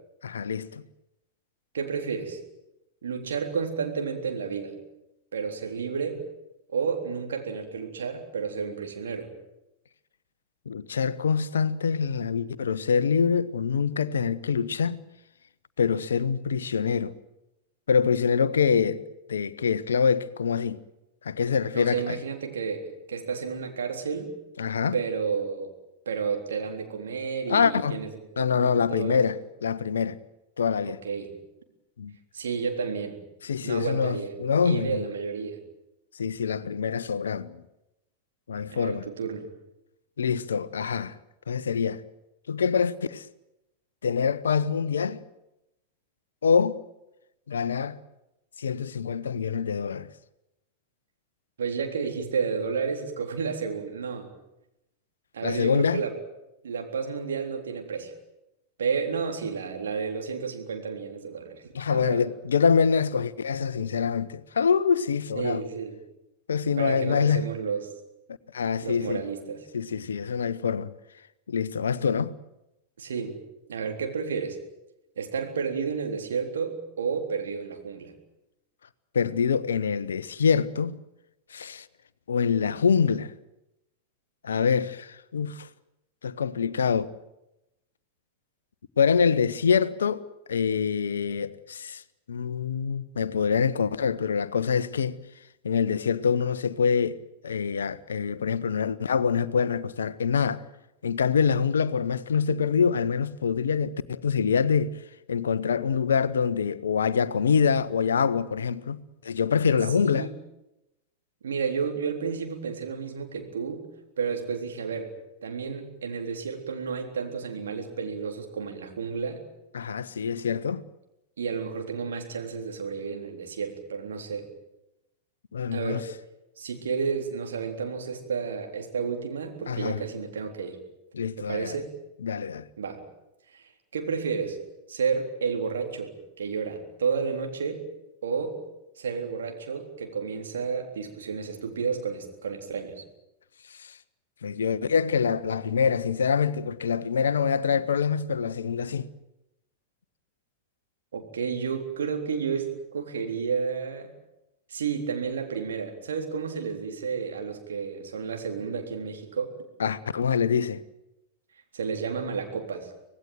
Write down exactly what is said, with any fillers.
Ajá, listo. ¿Qué prefieres? ¿Luchar constantemente en la vida, pero ser libre? ¿O nunca tener que luchar, pero ser un prisionero? Luchar constante en la vida, pero ser libre o nunca tener que luchar, pero ser un prisionero. Pero prisionero que, de qué, esclavo de qué, ¿cómo así? ¿A qué se O refiere? sea, A- a- imagínate que, que estás en una cárcel, Ajá. pero, pero te dan de comer y Ah, tienes no, no, no, la todo eso. primera, la primera, toda la vida. Ok. Sí, yo también. Sí, sí, No eso no, aguantaría. no, Y no, mira, la no. mayoría. Sí, sí, la primera sobrado. No hay A ver, tu forma. turno. Listo, ajá. Entonces sería, ¿tú qué prefieres? ¿Tener paz mundial o ganar ciento cincuenta millones de dólares? Pues ya que dijiste de dólares, escojo la segunda. No. A La ver, yo creo que segunda, la, la paz mundial no tiene precio. Pero, no, sí, la, la de los ciento cincuenta millones de dólares. ah, bueno, yo, yo también escogí esa, sinceramente. Ah, uh, sí, Sí, sobrado. sí. Pues sí, no ¿Para hay, qué no nos hay hacemos la... los, Ah, los sí, sí, moralistas? sí, sí, sí, eso no hay forma. Listo, vas tú, ¿no? Sí. A ver, ¿qué prefieres? ¿Estar perdido en el desierto o perdido en la jungla? Perdido en el desierto o en la jungla. A ver, uf, esto es complicado. Fuera en el desierto, eh, s- mm, me podrían encontrar, pero la cosa es que en el desierto uno no se puede, eh, a- eh, por ejemplo, en el agua no se puede recostar en nada. En cambio, en la jungla, por más que uno esté perdido, al menos podría tener posibilidad de encontrar un lugar donde o haya comida o haya agua, por ejemplo. Entonces, yo prefiero la jungla. Sí. Mira, yo, yo al principio pensé lo mismo que tú, pero después dije, a ver, también en el desierto no hay tantos animales peligrosos como en la jungla Ajá, sí, es cierto. y a lo mejor tengo más chances de sobrevivir en el desierto, pero no sé. Bueno, A no ver, es. si quieres, nos aventamos esta, esta última porque ya Ajá, casi me tengo que ir. ¿Te listo, dale, parece? dale, dale, dale. Va. ¿Qué prefieres? ¿Ser el borracho que llora toda la noche o ser el borracho que comienza discusiones estúpidas con, es- con extraños? Pues yo diría que la, la primera, sinceramente, porque la primera no voy a traer problemas, pero la segunda sí. Ok, yo creo que yo escogería... Sí, también la primera. ¿Sabes cómo se les dice a los que son la segunda aquí en México? Ah, ¿cómo se les dice? Se les llama malacopas.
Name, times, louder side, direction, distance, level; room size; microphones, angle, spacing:
voice 1, 0.2-0.8 10.7-15.0 15.8-17.1 17.9-19.0 19.3-20.8 21.2-22.2 24.6-24.9 27.5-28.0 28.4-30.2 30.6-31.0 32.0-32.1 33.4-35.1 36.1-37.6 38.5-39.1 40.2-41.2 41.5-42.0 42.5-43.3 44.0-45.2 46.4-46.8 47.5-48.0 48.6-50.1 55.4-56.0 61.7-65.6 66.5-67.4 68.5-69.2 69.7-70.9 71.5-72.3 79.1-81.0 81.5-81.9 82.3-83.3 84.4-85.7 86.2-87.1 89.0-92.0 92.3-95.2 95.6-97.2 97.4-100.6 101.0-104.9 105.3-110.3 119.7-120.8 125.5-126.0 129.7-130.0 131.1-131.8 132.2-132.7 143.8-144.0 144.4-149.1 159.8-160.8, left 6 dB, 70° left, 1.0 m, -25 dB
voice 2, 1.7-2.4 3.0-4.8 5.3-6.2 6.7-9.3 21.7-24.3 24.9-25.7 26.1-29.2 30.9-31.3 32.3-33.2 33.6-34.3 34.6-35.6 38.7-39.5 51.6-54.3 55.3-56.1 56.6-58.1 58.8-61.6 61.9-62.2 65.4-66.0 66.8-67.9 68.8-69.7 73.0-73.3 73.7-74.6 75.2-78.1 110.0-110.3 111.4-113.9 114.2-115.1 115.4-119.4 121.4-124.5 125.7-126.0 126.6-130.8 131.4-131.9 132.8-133.0 133.5-134.6 134.9-137.8 138.2-138.6 139.0-143.0 151.1-154.1 154.7-159.5 161.7-162.9, right 6 dB, 65° right, 3.8 m, -31 dB
25.5 x 18.0 x 9.3 m
figure-of-eight pair, 90°, 0 cm